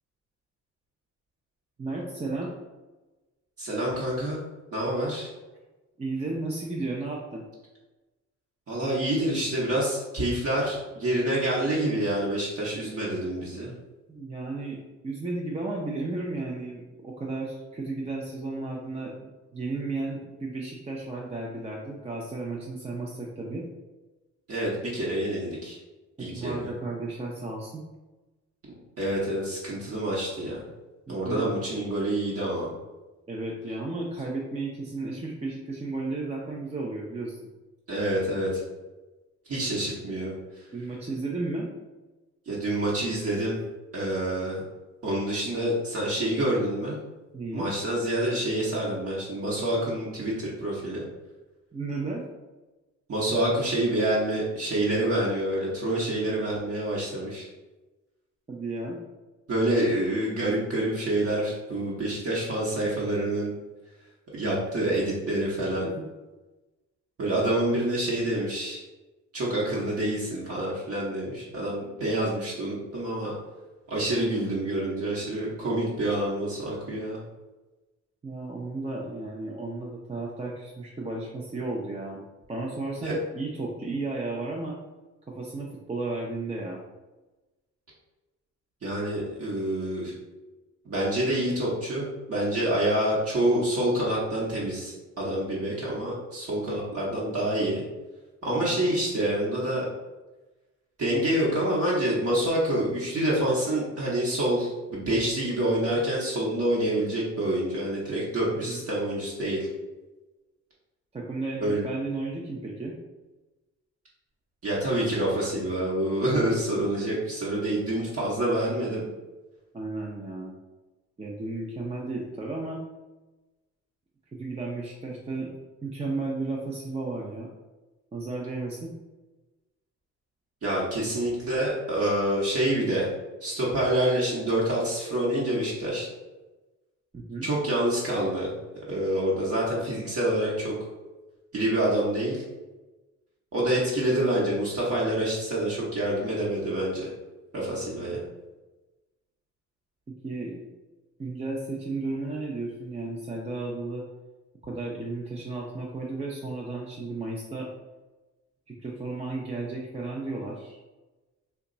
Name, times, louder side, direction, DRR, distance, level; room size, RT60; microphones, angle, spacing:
voice 1, 1.8-2.5 6.0-7.4 14.1-23.7 26.2-27.8 31.1-31.5 33.3-37.4 39.6-39.7 40.7-41.7 47.3-47.7 51.7-52.2 58.5-59.0 65.8-66.1 78.2-82.2 82.5-84.8 85.3-86.8 98.4-99.1 108.5-108.8 111.1-112.9 116.3-116.4 119.7-120.5 121.2-122.8 124.4-125.5 125.8-127.5 128.1-128.9 137.1-137.5 148.0-148.2 150.2-150.6 151.2-154.0 154.6-157.7 158.7-160.8, right 3 dB, 20° right, -3 dB, 0.5 m, -34 dB
voice 2, 3.6-4.4 4.7-5.3 8.7-13.8 24.5-25.8 26.2-26.7 29.0-30.6 31.1-32.7 37.9-38.6 39.5-40.7 42.5-43.6 43.9-44.6 45.0-47.0 47.5-51.0 53.1-57.5 59.5-63.5 64.3-65.9 67.2-68.8 69.3-73.3 73.9-77.2 83.0-83.1 88.8-90.1 90.8-97.8 98.4-99.9 101.0-109.7 111.6-111.9 114.6-119.1 130.6-133.1 133.4-136.1 137.4-138.5 138.9-140.7 141.5-142.4 143.5-147.1 147.5-148.2, right 1 dB, 50° right, -6 dB, 1.0 m, -27 dB
2.8 x 2.3 x 3.8 m, 1.1 s
cardioid pair, 90°, 30 cm